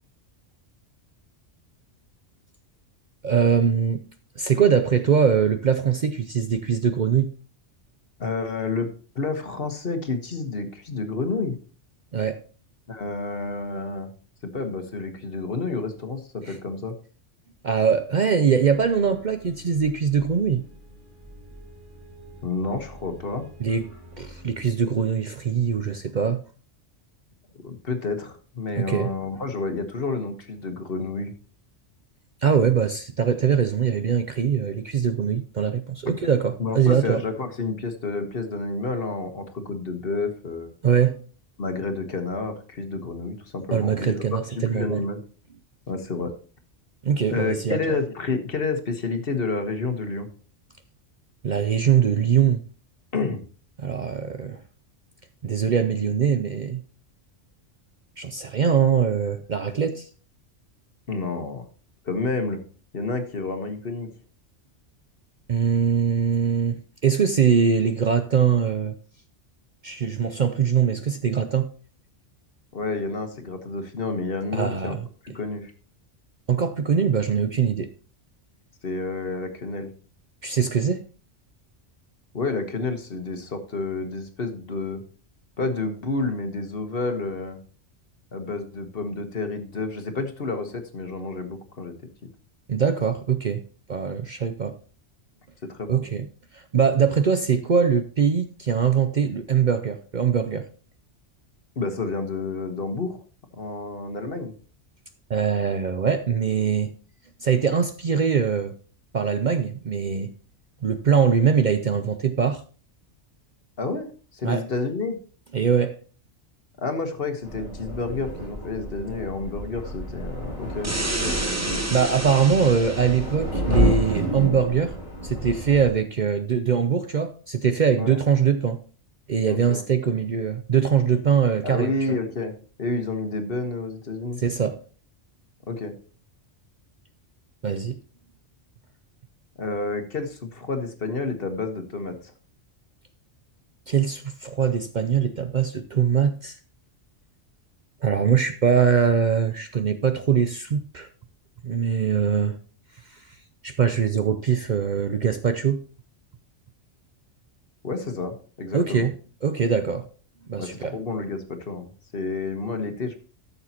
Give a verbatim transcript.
Euh, c'est quoi d'après toi euh, le plat français qui utilise des cuisses de grenouille? Euh, le plat français qui utilise des cuisses de grenouille. Ouais. Euh, c'est pas, bah, c'est les cuisses de grenouille au restaurant, ça s'appelle comme ça. Ah ouais, il y, a y a pas le nom d'un plat qui utilise des cuisses de grenouille. Non, je crois pas. Les, les cuisses de grenouille frites ou je sais pas. Peut-être, mais Ok. euh, moi, je vois, il y a toujours le nom de cuisse de grenouille. Ah ouais, bah c'est- t'avais t'avais raison, il y avait bien écrit euh, les cuisses de grenouille dans la réponse. Ok, d'accord. Bon, Vas-y, après, à c'est à toi. chaque fois que c'est une pièce de, pièce d'un animal, hein, entrecôte de bœuf, euh, Ouais. magret de canard, cuisse de grenouille, tout Oh, le simplement. magret Mais de ça fait canard, c'est partie du tellement flux bon. animal. Ouais, c'est vrai. Ok, bah Euh, vas-y, à quelle est la, toi. pré- quelle est la spécialité de la région de Lyon? La région de Lyon. Alors, euh, désolé à mes Lyonnais, mais j'en sais rien, hein, euh, la raclette. Non, quand même. Il y en a un qui est vraiment iconique. Hmm, Est-ce que c'est les gratins euh, Je, je m'en souviens plus du nom, mais est-ce que c'est des gratins? Ouais, il y en a un, c'est gratin dauphinois, mais il y en a un autre qui est Ah, encore plus connu. encore plus connu? Bah, j'en ai aucune idée. C'est euh, la quenelle. Tu sais ce que c'est? Ouais, la quenelle, c'est des sortes, euh, des espèces de, pas de boules, mais des ovales euh, à base de pommes de terre et d'œufs. Je sais pas du tout la recette, mais j'en mangeais beaucoup quand j'étais petit. D'accord, ok. Bah, je savais pas. C'est très bon. Ok. Bah, d'après toi, c'est quoi le pays qui a inventé le hamburger? Le hamburger. Bah, ça vient de d'Hambourg, en Allemagne. Euh, ouais, mais ça a été inspiré euh, par l'Allemagne, mais le plat en lui-même, il a été inventé par... Ah ouais? C'est les Ouais, États-Unis? et ouais. Ah, moi je croyais que c'était le cheeseburger qu'ils ont fait les États-Unis et le hamburger c'était. euh, Ok. Bah, apparemment, euh, à l'époque, les hamburgers, c'était fait avec euh, deux, deux hambourgs, tu vois. C'était fait avec deux Ouais, tranches de pain. Et il y avait un ok. steak au milieu. euh, Deux tranches de pain euh, Ah carré, tu oui, vois. ok. Et eux, ils ont mis des buns aux États-Unis? C'est ça. Ok. Vas-y. Euh, quelle soupe froide espagnole est à base de tomates? Quelle soupe froide espagnole est à base de tomates? Alors, moi, je suis pas... Je connais pas trop les soupes, mais... euh, je sais pas, je vais dire au pif euh, le gazpacho. Ouais, c'est ça, Ok, exactement. ok, d'accord. Bah, Bah, c'est trop super. bon le gazpacho, hein. C'est moi l'été, je-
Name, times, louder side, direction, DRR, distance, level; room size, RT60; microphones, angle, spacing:
voice 1, 3.2-4.0 4.4-7.3 12.1-12.4 16.5-16.6 17.6-20.6 23.6-23.8 24.2-26.4 28.8-29.1 32.4-37.2 40.8-41.2 43.7-45.0 47.0-48.0 51.4-52.6 53.8-54.6 55.4-56.8 58.2-60.1 65.5-69.0 69.8-71.7 74.5-75.0 76.5-77.9 80.4-81.0 92.7-93.6 93.9-94.8 95.9-96.3 96.5-100.6 105.3-106.9 107.4-108.7 109.1-110.3 110.8-112.6 114.4-114.6 115.5-116.0 121.9-125.0 125.2-128.8 129.3-132.2 134.4-134.8 137.6-138.0 143.9-146.6 148.0-151.1 151.6-152.6 153.6-155.8 158.7-159.1 159.4-160.0 160.5-160.9, right 7 dB, 50° right, 9 dB, 0.6 m, -22 dB
voice 2, 8.2-8.9 9.1-11.6 12.9-14.1 14.4-16.9 22.4-23.4 27.6-31.3 36.1-36.2 36.6-40.7 41.6-45.2 45.9-46.3 47.3-50.3 53.1-53.4 61.1-61.7 62.0-62.6 62.9-64.1 72.7-75.0 75.2-75.7 78.8-79.9 82.3-85.0 85.6-87.6 88.3-91.9 92.2-92.3 95.6-96.0 101.7-103.2 103.5-104.5 113.8-115.2 116.8-121.5 128.0-128.2 129.5-129.8 131.6-134.4 135.7-136.0 139.6-142.3 157.8-159.1 160.6-163.2, left 3 dB, 55° left, 6 dB, 1.4 m, -30 dB
sound 1, 18.6-24.6, right 1 dB, 80° right, 2.6 m, -47 dB
sound 2, 117.4-125.9, right 1 dB, 35° right, 4.3 m, -29 dB
sound 3, 120.8-123.3, right 2 dB, 15° right, 1.0 m, -30 dB
13.5 x 6.9 x 2.9 m, 0.39 s
omnidirectional pair, 1.2 m